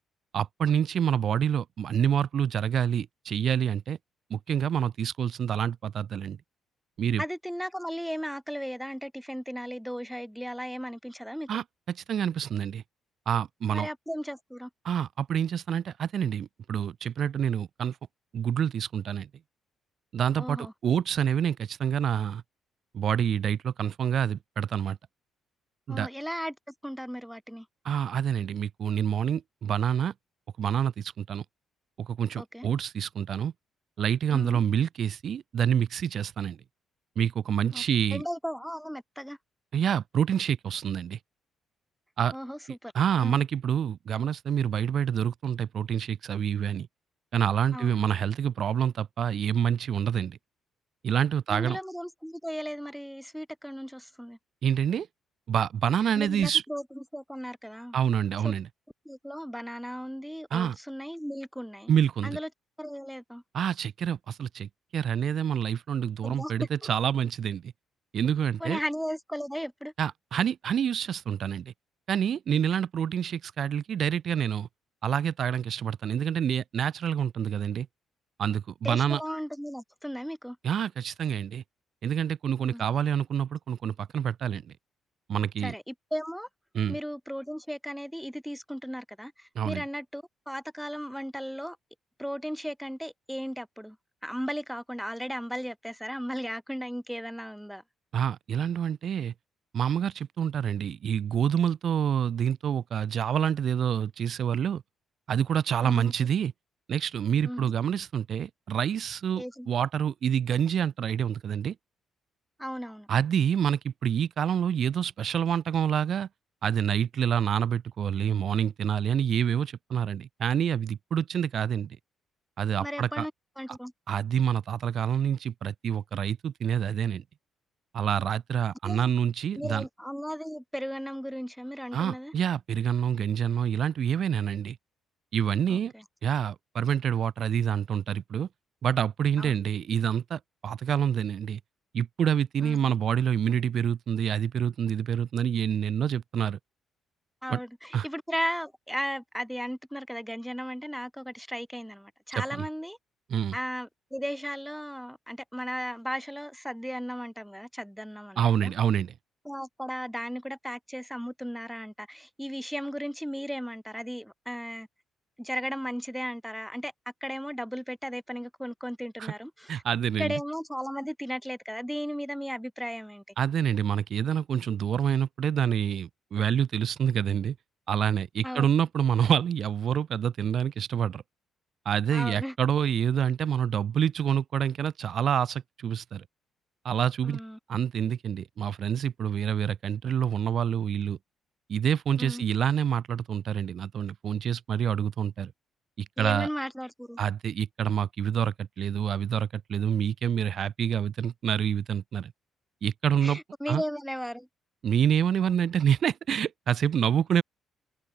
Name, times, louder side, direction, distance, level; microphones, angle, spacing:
voice 1, 0.3-4.0 4.3-6.4 7.0-7.2 11.5-12.8 13.3-13.9 14.8-18.0 18.3-19.3 20.1-20.6 20.8-22.4 22.9-25.0 25.9-26.1 27.8-30.1 30.6-31.4 32.0-33.5 34.0-36.6 37.2-38.2 39.7-41.2 42.2-42.4 42.9-46.9 47.3-50.4 51.0-51.8 54.6-55.1 55.5-56.6 57.9-58.7 60.5-60.8 61.9-62.4 63.5-67.7 68.1-68.8 70.0-71.7 72.1-74.7 75.0-77.9 78.4-79.2 80.6-81.6 82.0-84.7 85.3-85.7 86.7-87.0 89.5-89.8 98.1-99.3 99.7-104.8 105.3-106.5 106.9-111.7 113.1-116.3 116.6-122.0 122.6-123.3 124.1-127.2 127.9-129.8 131.9-134.8 135.3-135.9 136.2-138.5 138.8-141.6 141.9-146.6 147.5-147.6 147.9-148.1 152.3-152.6 153.3-153.5 158.4-159.1 169.2-169.3 169.7-170.3 173.4-177.5 177.9-181.2 181.8-186.2 186.8-187.4 187.7-191.2 191.7-195.5 196.0-196.5 197.2-202.3 202.8-203.4 203.7-203.8 204.8-207.4, right 8 dB, 60° right, 1.4 m, -27 dB
voice 2, 7.2-11.5 13.7-14.7 20.4-20.7 25.9-27.7 32.4-32.7 34.3-34.6 37.7-37.8 38.1-39.4 42.3-42.9 43.2-43.4 47.7-48.1 51.5-54.4 56.2-56.8 57.1-58.0 58.4-58.5 59.0-61.9 62.2-62.5 62.8-63.4 66.2-66.9 68.6-69.9 78.8-80.6 82.6-82.8 85.6-86.5 86.9-91.8 92.2-94.0 94.2-97.8 105.8-106.1 107.4-107.7 109.4-109.7 112.6-113.1 122.8-123.3 123.6-123.9 128.8-129.1 129.5-132.3 135.7-136.0 139.4-139.5 142.6-142.9 147.4-153.0 153.5-158.7 159.4-164.9 165.4-166.9 167.2-169.8 170.2-173.2 178.4-178.7 182.1-182.5 187.2-187.6 192.2-192.4 196.2-197.2 203.2-204.5, equal, ahead, 3.2 m, -36 dB
cardioid pair, 90°, 0 cm